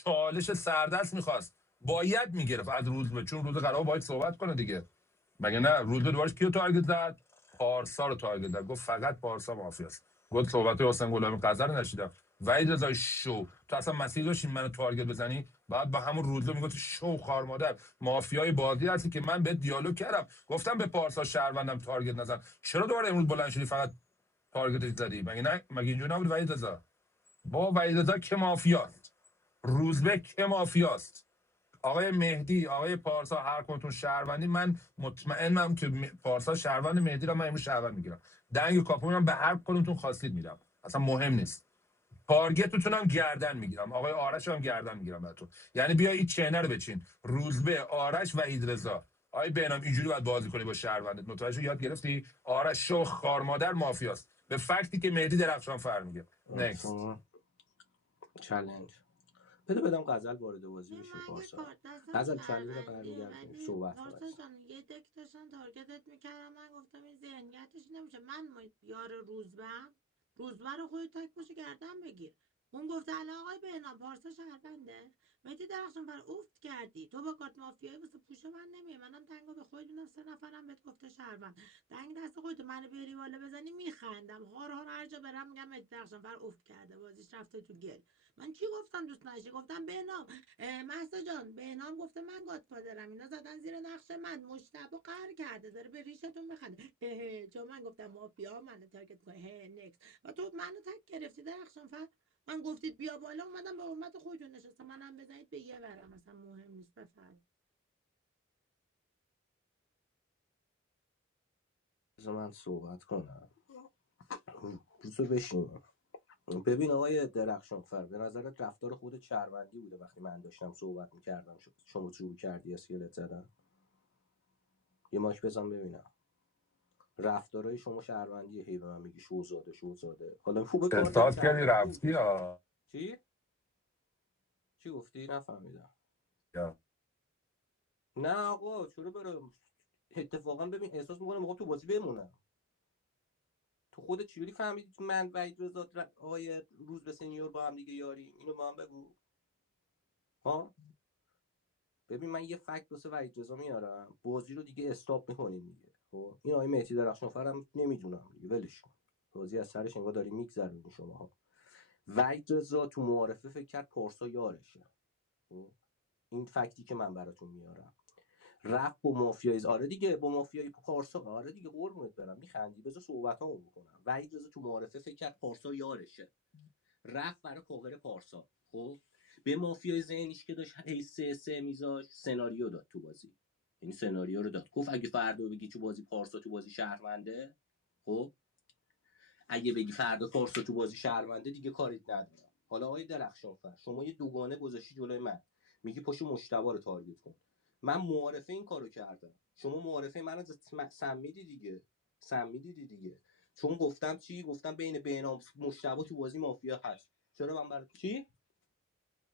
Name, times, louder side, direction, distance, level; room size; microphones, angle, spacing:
voice 1, 0.0-1.5 1.8-4.8 5.4-7.1 7.6-10.0 10.3-12.1 12.4-15.4 15.7-23.9 24.5-26.8 27.4-28.9 29.6-31.1 31.8-38.2 38.5-40.6 40.8-41.6 42.3-49.0 49.3-54.2 54.5-56.2 56.5-56.9 130.9-132.6 136.5-136.7, left 2 dB, 15° left, 0.4 m, -31 dB
voice 2, 56.5-57.2 58.4-59.0 59.4-61.5 62.1-63.9 112.2-113.9 114.3-115.8 116.5-121.6 121.9-123.4 125.1-126.0 127.2-132.0 132.2-132.4 132.9-133.2 134.8-135.9 138.2-139.5 140.1-142.3 143.9-149.1 150.4-150.9 152.1-155.8 156.1-158.8 159.3-161.3 161.7-164.7 165.5-165.7 166.3-167.9 168.4-173.7 174.1-176.3 176.5-176.7 177.0-178.4 178.7-179.0 179.3-183.3 183.8-187.5 188.1-188.3 189.2-195.4 195.8-197.3 197.8-199.3 199.6-201.8 202.2-203.1 203.6-207.0 207.4-208.2, left 4 dB, 70° left, 0.4 m, -37 dB
voice 3, 60.9-69.9 70.4-72.3 72.7-102.1 102.5-107.4, right 4 dB, 70° right, 0.4 m, -46 dB
2.5 x 2.0 x 3.8 m
head